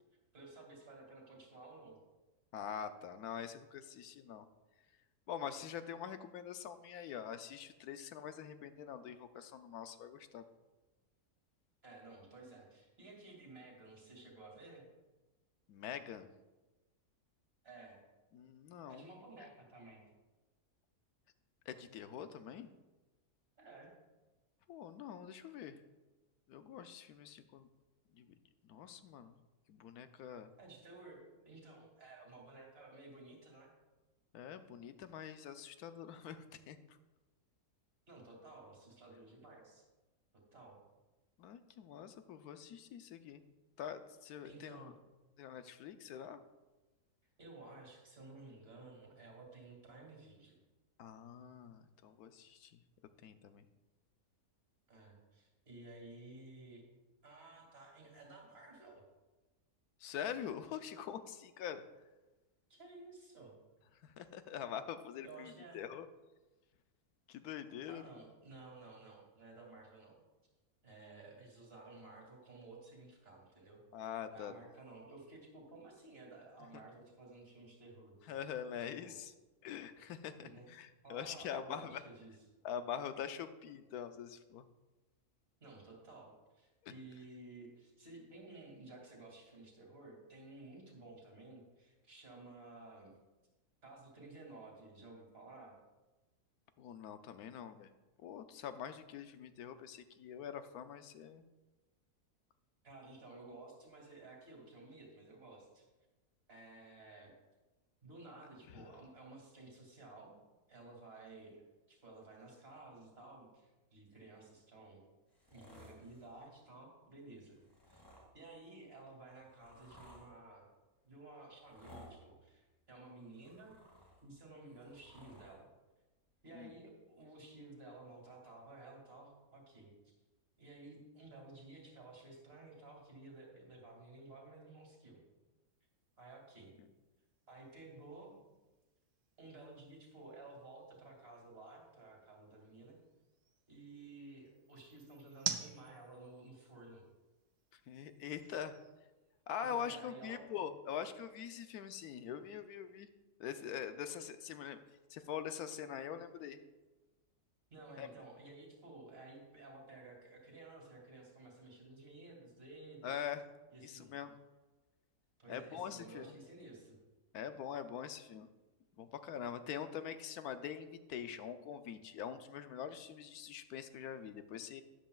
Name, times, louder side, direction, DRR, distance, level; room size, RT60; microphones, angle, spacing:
voice 1, 0.3-2.0 11.8-14.9 17.6-18.0 18.9-20.1 23.6-23.9 30.6-33.7 38.1-39.8 40.5-40.8 44.4-44.9 47.4-50.6 54.9-56.8 57.2-59.0 62.7-63.6 65.2-65.8 67.9-70.2 70.8-73.8 74.3-78.2 79.0-79.1 80.4-80.7 81.0-82.3 85.6-93.1 93.8-95.8 102.8-105.8 106.5-107.3 108.0-110.3 110.7-111.6 111.9-115.0 115.5-117.6 117.9-118.0 118.3-120.7 121.0-123.7 124.2-125.7 126.4-129.9 130.6-135.2 136.2-136.8 137.5-138.3 139.4-143.0 143.7-147.0 149.6-150.5 157.7-163.1 163.7-164.1 165.4-167.0, right 2 dB, 40° right, -1 dB, 2.6 m, -54 dB
voice 2, 2.5-4.5 5.3-10.4 15.7-16.3 18.3-19.1 21.7-22.7 24.7-25.8 26.5-27.7 28.1-28.3 28.6-29.3 29.7-30.5 34.3-36.8 41.4-43.4 43.8-44.9 45.4-46.4 51.0-52.8 53.2-53.6 60.0-61.8 64.0-66.1 67.3-68.0 73.9-74.5 78.3-79.3 79.6-82.0 82.6-84.6 86.8-86.9 96.8-97.9 98.2-101.4 108.7-108.9 126.5-126.7 147.9-148.7 149.5-153.1 153.4-154.8 155.1-156.6 158.0-158.1 163.0-163.4 163.8-164.4 165.5-166.4 167.3-168.5 169.0-174.8, left 9 dB, 85° left, 10 dB, 1.1 m, -44 dB
sound 1, 115.3-116.4 117.5-118.3 119.1-120.3 121.6-122.2 123.2-124.3 124.6-125.5 126.6-126.7, equal, 15° left, 2.5 m, -58 dB
respuesta impulsional habitación, 135.7-149.9, right 7 dB, 80° right, 1.2 m, -50 dB
13.0 x 10.5 x 2.3 m, 1.1 s
omnidirectional pair, 1.6 m